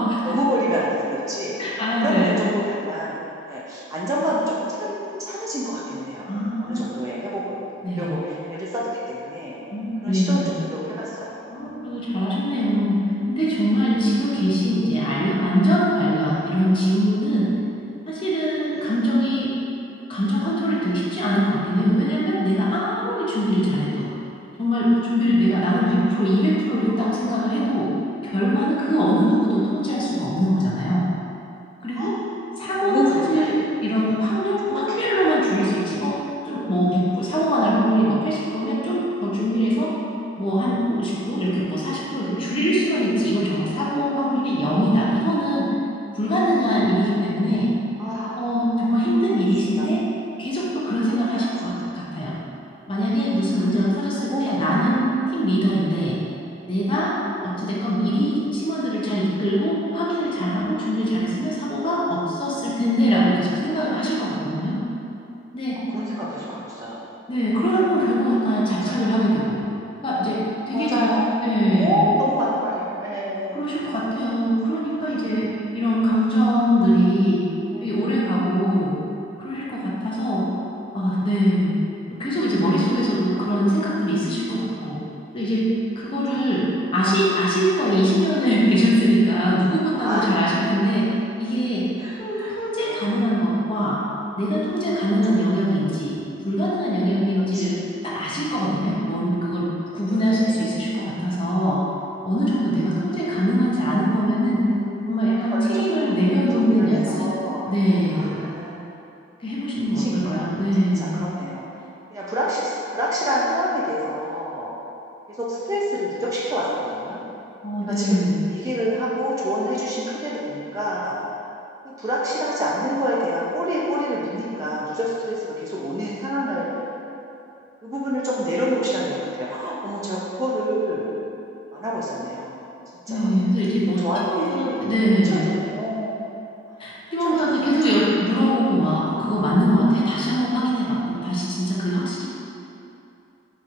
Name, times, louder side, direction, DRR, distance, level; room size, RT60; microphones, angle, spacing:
voice 1, 0.2-1.5 2.0-3.2 3.4-6.3 6.6-9.5 10.0-11.8 16.4-16.5 18.8-18.9 23.7-24.1 26.9-27.2 31.9-32.3 32.8-33.4 34.7-35.1 44.2-44.7 48.0-48.4 49.6-49.9 51.3-51.8 54.2-54.8 55.5-55.6 57.4-57.7 65.9-67.0 68.8-69.0 70.7-73.7 76.9-77.1 77.7-77.9 83.3-83.4 90.0-90.3 92.0-92.5 92.8-93.1 95.7-95.9 97.5-97.7 98.1-98.3 100.1-100.5 101.1-101.3 104.6-107.6 108.1-108.9 110.0-110.5 111.0-111.7 112.1-114.7 115.4-117.2 117.8-121.2 122.0-126.7 127.8-131.1 131.7-132.6 133.1-133.3 134.0-134.8 135.2-136.2 137.1-138.0, equal, 15° right, -6 dB, 0.4 m, -27 dB
voice 2, 1.6-2.4 6.2-6.9 7.8-8.1 9.7-10.6 11.5-13.0 13.3-17.5 18.1-19.5 20.1-24.1 24.6-27.9 28.2-31.1 31.8-32.2 32.6-33.5 33.8-36.2 36.4-39.9 40.4-45.7 46.1-47.7 48.3-50.0 50.4-52.3 52.9-55.1 55.3-56.2 56.7-64.8 65.5-65.8 67.3-69.6 70.0-70.4 70.7-71.1 71.4-72.1 73.5-77.4 77.8-79.0 79.4-80.5 80.9-81.8 82.1-85.0 85.3-85.7 86.0-86.7 86.9-91.1 91.4-91.9 92.2-94.0 94.4-96.2 96.4-101.8 102.2-104.6 105.1-107.3 107.7-108.4 109.4-111.3 117.6-118.5 133.1-135.5 136.8-142.3, equal, 25° left, -6 dB, 0.6 m, -22 dB
4.3 x 4.1 x 2.5 m, 2.8 s
head